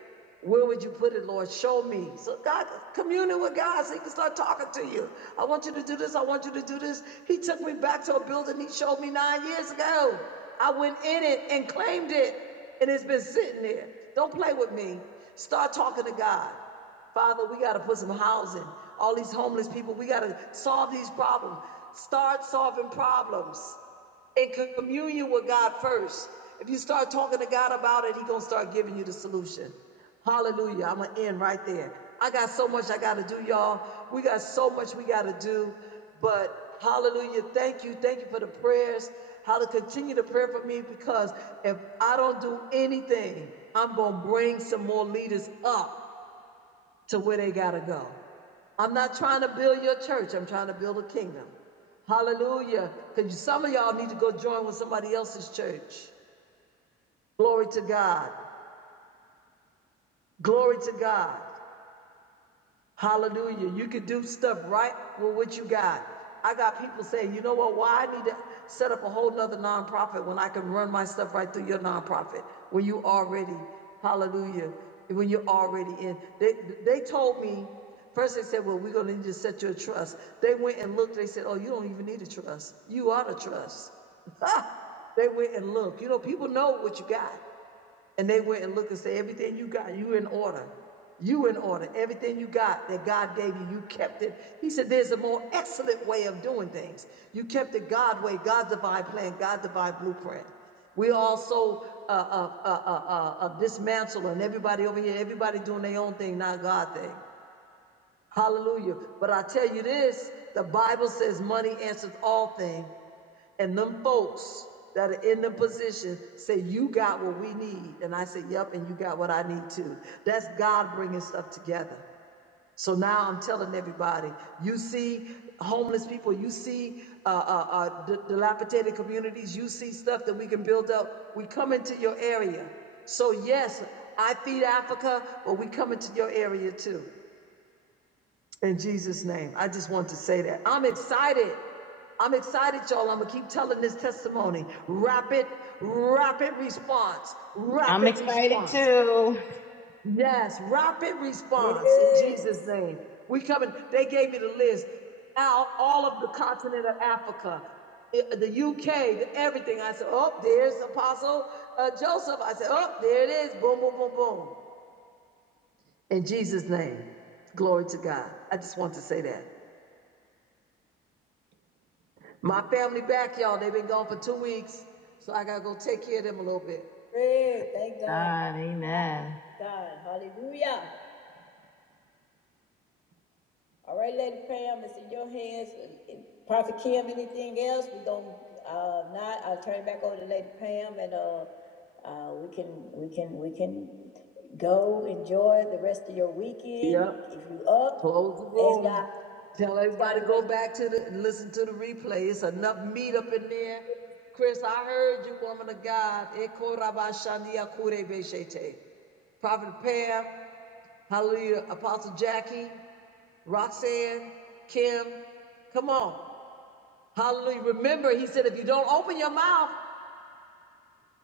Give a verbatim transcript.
Where would you put it, Lord? Show me. So God, communing with God so he can start talking to you. I want you to do this. I want you to do this. He took me back to a building he showed me nine years ago. I went in it and claimed it, and it's been sitting there. Don't play with me. Start talking to God. Father, we got to put some housing. All these homeless people, we got to solve these problems. Start solving problems in communion with God first. If you start talking to God about it, he's going to start giving you the solution. Hallelujah. I'm going to end right there. I got so much I got to do, y'all. We got so much we got to do. But hallelujah. Thank you. Thank you for the prayers. How to continue to pray for me, because if I don't do anything, I'm going to bring some more leaders up to where they got to go. I'm not trying to build your church. I'm trying to build a kingdom. Hallelujah. Because some of y'all need to go join with somebody else's church. Glory to God. Glory to God. Hallelujah. You can do stuff right with what you got. I got people saying, you know what, why I need to set up a whole nother nonprofit when I can run my stuff right through your nonprofit, when you already, hallelujah, when you're already in. They, they told me, first they said, well, we're going to need to set you a trust. They went and looked. They said, oh, you don't even need a trust. You are the trust. They went and looked. You know, people know what you got. And they went and looked and said, everything you got, you in order. You in order. Everything you got that God gave you, you kept it. He said there's a more excellent way of doing things. You kept it God way, God's divine plan, God's divine blueprint. We also uh, uh, uh, uh, uh, uh, dismantle, and everybody over here, everybody doing their own thing, not God thing. Hallelujah. But I tell you this, the Bible says money answers all things. And them folks that are in the position say, you got what we need. And I say, yep, and you got what I need too. That's God bringing stuff together. So now I'm telling everybody, you see homeless people, you see uh, uh, uh, dilapidated communities, you see stuff that we can build up. We come into your area. So yes, I feed Africa, but we come into your area too. In Jesus' name, I just want to say that. I'm excited. I'm excited, y'all. I'm going to keep telling this testimony. Rapid, rapid response. Rapid I'm excited response. Too. Yes, rapid response in Jesus' name. We coming. They gave me the list. Out all of the continent of Africa, the U K, the everything. I said, oh, there's Apostle uh, Joseph. I said, oh, there it is. Boom, boom, boom, boom. In Jesus' name. Glory to God. I just want to say that. My family back, y'all. They've been gone for two weeks, so I got to go take care of them a little bit. Hey, thank God. God, amen. God, hallelujah. All right, Lady Pam, it's in your hands. Prophet Kim, anything else? We don't, uh, not, I'll turn it back over to Lady Pam, and uh, uh, we can, we can, we can go enjoy the rest of your weekend. Yep. If you up, close the room. God, tell everybody go back to the listen to the replay. It's enough meat up in there. Chris, I heard you, woman of God. Prophet Pam, hallelujah, Apostle Jackie, Roxanne, Kim, come on. Hallelujah. Remember, he said, if you don't open your mouth,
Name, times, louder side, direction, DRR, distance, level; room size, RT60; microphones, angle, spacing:
voice 1, 0.4-10.2 10.6-12.3 12.8-13.9 14.2-15.0 15.4-16.6 17.1-18.7 19.0-23.7 24.4-26.3 26.6-29.7 30.2-31.9 32.2-35.7 36.2-36.5 36.8-39.1 39.4-45.9 47.1-48.1 48.8-51.5 52.1-56.1 57.4-58.3 60.4-61.4 63.0-66.0 66.4-72.4 72.7-73.6 74.0-74.7 75.1-77.7 78.2-83.9 84.4-84.6 85.2-87.4 88.2-90.7 91.2-97.0 97.3-100.4 101.0-107.2 108.3-109.0 109.2-110.2 110.5-112.9 113.6-114.6 114.9-122.0 122.8-131.1 131.3-132.7 133.1-133.9 134.2-137.0 138.6-141.6 142.2-148.8 150.0-153.0 153.3-154.8 155.4-157.6 158.1-164.5 166.1-167.0 167.5-169.4 172.2-174.6 175.3-176.8 196.8-197.1 198.0-199.0 199.5-203.8 204.4-208.7 209.4-210.3 211.1-212.8 213.5-214.3 214.7-215.2 215.7-216.2 217.2-219.8, right 8 dB, 60° right, 11 dB, 0.7 m, -28 dB
voice 2, 147.9-149.6 178.1-179.4, left 3 dB, 15° left, 9 dB, 0.4 m, -25 dB
voice 3, 151.6-152.5 177.1-178.3 178.9-179.0 179.6-180.9 183.9-191.5 192.0-197.0 197.5-197.9 198.6-199.0 200.0-200.4 203.9-204.0, left 7 dB, 40° left, 6 dB, 0.9 m, -29 dB
26.0 x 20.5 x 2.2 m, 2.6 s
cardioid pair, 110°, 17 cm